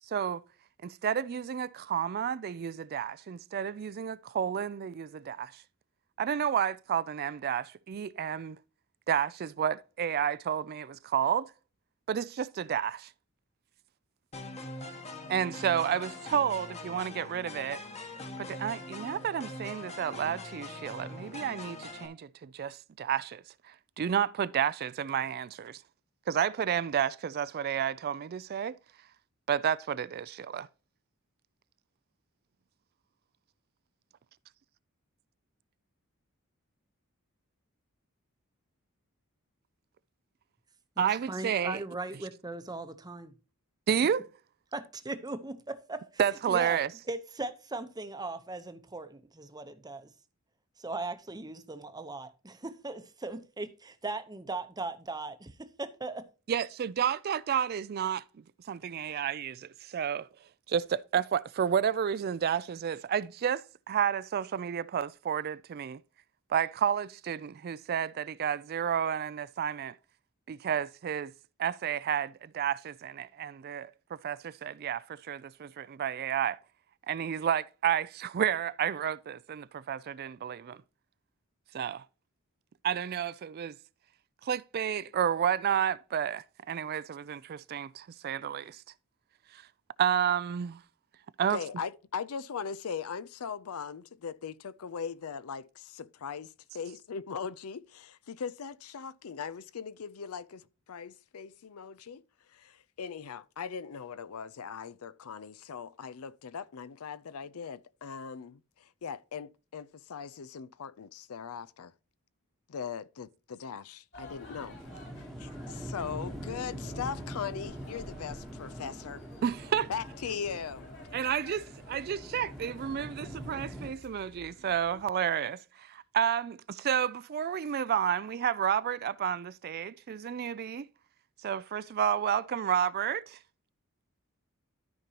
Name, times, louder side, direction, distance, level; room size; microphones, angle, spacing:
voice 1, 0.1-0.4 0.8-5.6 6.2-8.6 9.1-11.5 12.1-13.1 15.3-17.9 18.4-25.8 26.3-28.8 29.5-30.7 41.0-41.8 43.9-44.3 46.2-46.9 56.5-58.2 58.7-60.3 60.7-66.0 66.5-69.9 70.5-71.3 71.6-73.9 74.2-76.6 77.1-80.8 81.7-82.0 82.8-83.7 84.4-88.8 89.5-89.6 90.0-90.8 91.4-91.6 119.4-119.9 121.1-130.8 131.4-133.4, right 8 dB, 45° right, 0.3 m, -31 dB
sound 1, 14.3-22.1, left 2 dB, 30° left, 1.3 m, -43 dB
voice 2, 41.3-43.3 44.7-46.1 46.5-46.8 47.1-50.1 50.8-56.2, right 2 dB, 20° right, 0.8 m, -38 dB
voice 3, 91.4-102.2 102.5-111.9 112.7-114.8 115.4-119.2 119.9-120.8, left 6 dB, 80° left, 0.5 m, -39 dB
sound 2, 114.1-125.0, left 1 dB, 55° left, 3.5 m, -52 dB
sound 3, 114.2-123.9, right 1 dB, ahead, 1.1 m, -44 dB
13.0 x 5.3 x 2.9 m
head